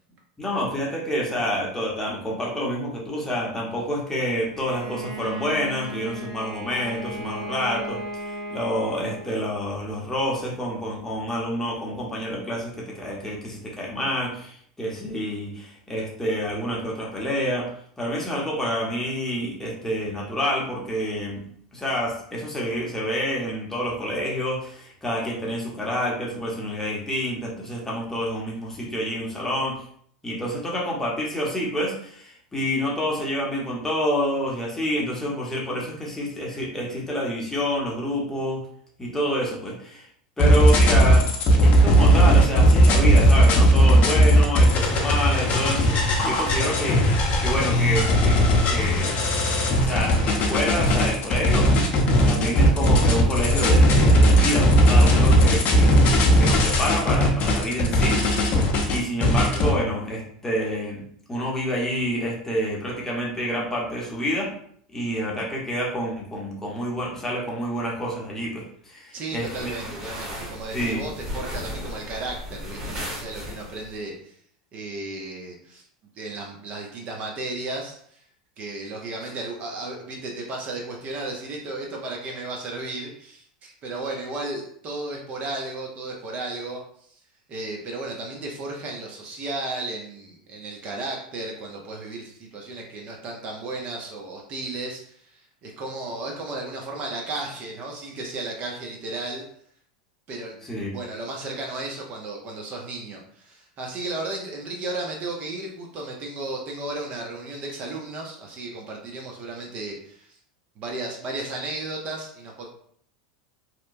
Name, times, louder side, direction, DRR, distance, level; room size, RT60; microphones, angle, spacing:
voice 1, 0.4-8.0 8.2-17.7 18.0-21.4 21.7-29.8 30.2-38.6 39.0-40.1 40.4-41.3 41.6-47.0 47.4-48.4 48.7-49.2 49.8-52.0 52.3-58.6 58.9-64.5 64.9-69.7 70.7-71.0 100.6-100.9, equal, 10° left, -4 dB, 0.8 m, -28 dB
Bowed string instrument, 4.5-9.7, right 1 dB, 65° right, 1.4 m, -35 dB
sound 1, 40.4-59.7, equal, 45° left, 0.6 m, -18 dB
voice 2, 69.1-74.3 74.7-75.8 76.2-78.2 78.6-86.8 87.5-99.4 100.3-110.4 110.8-112.7, right 2 dB, 40° right, 0 dB, 0.6 m, -34 dB
sound 2, 69.3-74.0, left 1 dB, 25° right, 1.4 m, -36 dB
2.8 x 2.1 x 2.5 m, 0.63 s
hypercardioid pair, 95°, 4 cm